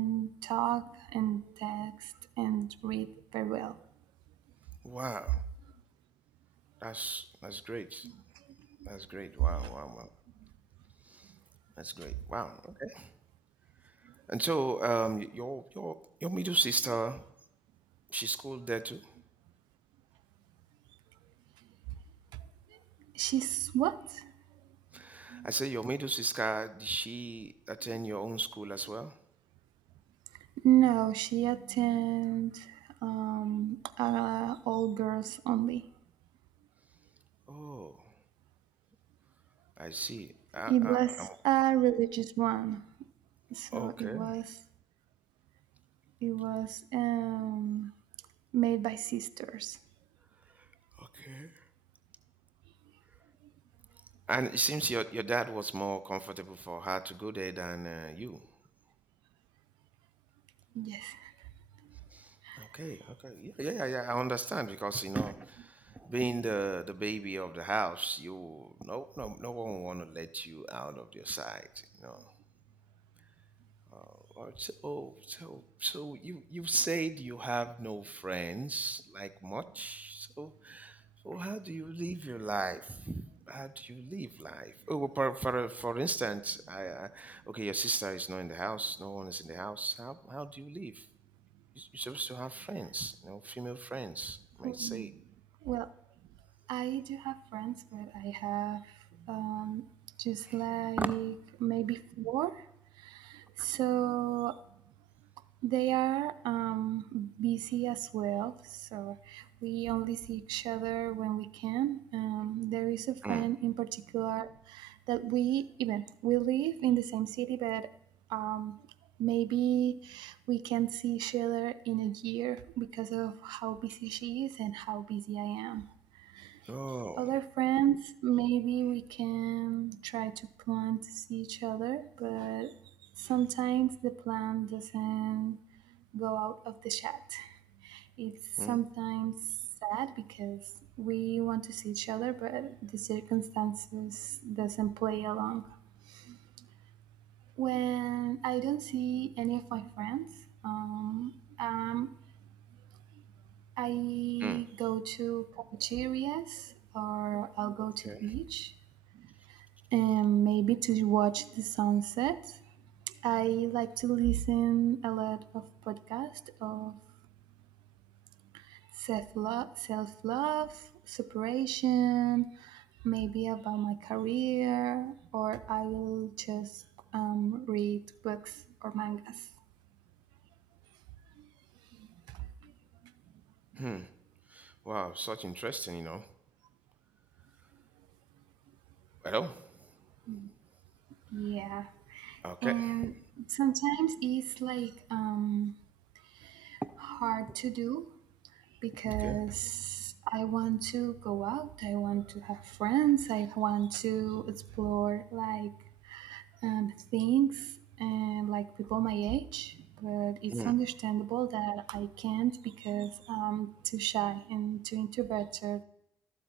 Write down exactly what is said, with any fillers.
Talk and text and read very well. Wow, that's that's great. That's great. Wow, wow, wow. That's great. Wow. Okay. And so, um, your your your middle sister, she schooled there too. She's what? I say your middle sister. Did she attend your own school as well? No, she attend um, uh, all girls only. Oh, I see. I, It I, was I'm, a religious one, so it okay. was it was um, made by sisters. Okay. And it seems your your dad was more comfortable for her to go there than uh, you. Yes. Okay, okay, yeah, yeah, yeah, yeah, I understand because you know, being the the baby of the house, you no no no one want to let you out of your sight, you know. Or so, oh, so so you you said you have no friends like much. So so how do you live your life? How do you live life? Oh, well, for for for instance, I, I okay, your sister is not in the house. No one is in the house. How how do you live? You- You're supposed to have friends, you know, female friends, I might say. Well, I do have friends, but I have um, just like maybe four. So they are um, busy as well. So we only see each other when we can. Um, there is a Mm, friend in particular that we even we live in the same city, but um, maybe we can't see each other in a year because of how busy she is and how busy I am. oh, Other friends, maybe we can try to plan to see each other, but sometimes the plan doesn't go out of the chat. It's mm, sometimes sad because we want to see each other, but the circumstances doesn't play along. When I don't see any of my friends, um, um, I mm, go to cafeterias or I'll go to okay. beach and maybe to watch the sunset. I like to listen a lot of podcasts of self love, self love, separation, maybe about my career, or I will just um, read books or mangas. Hmm. Wow, such interesting, you know. Well, Yeah, okay. and sometimes it's like um, hard to do Okay. because I want to go out, I want to have friends, I want to explore like um, things and like people my age. But it's Mm, understandable that I can't because I'm too shy and too introverted.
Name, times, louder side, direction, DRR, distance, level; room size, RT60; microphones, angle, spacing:
voice 1, 0.0-2.1 2.4-3.1 3.3-3.7 8.0-8.1 9.4-9.5 23.2-24.3 25.3-25.5 30.6-32.7 33.0-35.8 40.7-42.8 43.5-44.6 46.2-47.9 48.5-49.8 60.8-61.3 62.4-62.7 94.6-95.1 95.6-95.9 96.7-98.8 99.3-99.8 100.2-101.3 101.6-102.5 103.1-104.5 105.6-108.5 108.9-117.9 118.3-118.7 119.2-125.8 126.3-126.5 127.2-130.3 130.7-132.7 133.2-135.6 136.1-137.5 137.8-138.3 138.7-139.4 139.8-140.6 141.0-145.6 146.3-146.4 147.6-150.3 150.6-151.3 151.6-152.1 153.8-155.5 155.8-156.7 156.9-158.7 159.9-162.4 163.2-166.3 166.6-167.0 169.0-170.7 171.1-176.8 177.1-178.0 178.2-178.5 178.8-179.2 190.3-190.5 191.3-195.7 196.4-198.0 198.8-205.7 206.1-207.7 208.0-208.6 208.9-215.8, right 13 dB, 85° right, 16 dB, 0.4 m, -32 dB
voice 2, 4.8-5.4 6.8-8.1 8.9-10.1 11.0-11.3 11.8-13.1 14.3-15.9 16.2-17.2 18.1-19.1 24.9-29.2 37.5-38.0 39.8-41.4 43.7-44.3 50.6-50.7 51.0-51.6 54.3-58.5 62.1-71.7 71.9-72.3 73.9-74.1 74.4-91.1 91.8-95.1 100.5-100.6 101.0-101.2 103.6-103.7 113.2-113.5 126.7-127.3 138.6-138.8 154.4-154.6 158.0-158.3 183.8-184.1 184.5-186.3 189.2-189.9 192.4-193.1 199.1-199.4 210.5-210.7, right 3 dB, 20° right, 13 dB, 0.6 m, -37 dB
12.5 x 7.5 x 4.2 m, 0.81 s
supercardioid pair, 50°, 7 cm